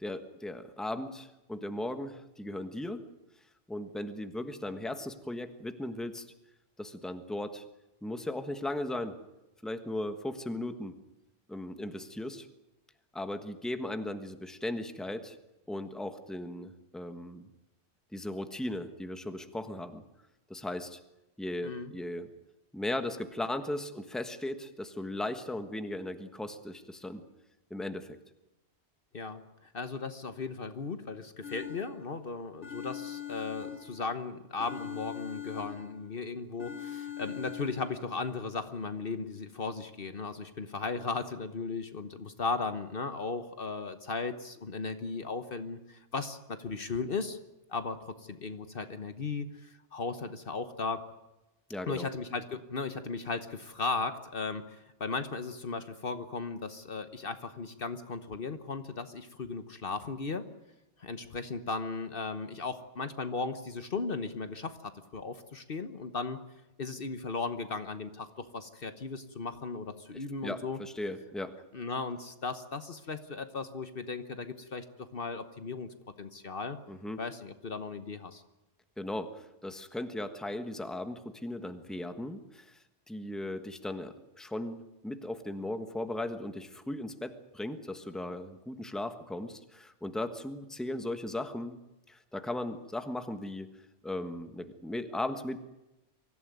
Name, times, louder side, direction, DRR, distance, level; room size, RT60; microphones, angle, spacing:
voice 1, 0.0-3.0 3.7-6.3 6.8-7.6 8.0-9.2 9.6-10.9 11.5-12.5 13.1-15.4 15.7-17.5 18.1-20.0 20.5-21.0 21.4-22.3 22.7-27.2 27.7-28.2 51.7-52.1 70.1-71.6 76.9-77.2 79.0-82.8 83.1-91.8 92.1-93.7 94.0-95.6, left 1 dB, ahead, 8 dB, 1.3 m, -37 dB
voice 2, 29.7-47.4 47.7-51.0 51.9-60.5 61.0-66.4 66.8-70.8 71.7-75.9 76.2-76.8 77.2-78.4, left 4 dB, 55° left, 10 dB, 1.3 m, -36 dB
sound 1, 31.4-32.2 32.6-34.2 34.6-36.2 36.6-38.0, left 9 dB, 80° left, 2.8 m, -42 dB
24.0 x 15.5 x 9.4 m, 0.96 s
omnidirectional pair, 1.2 m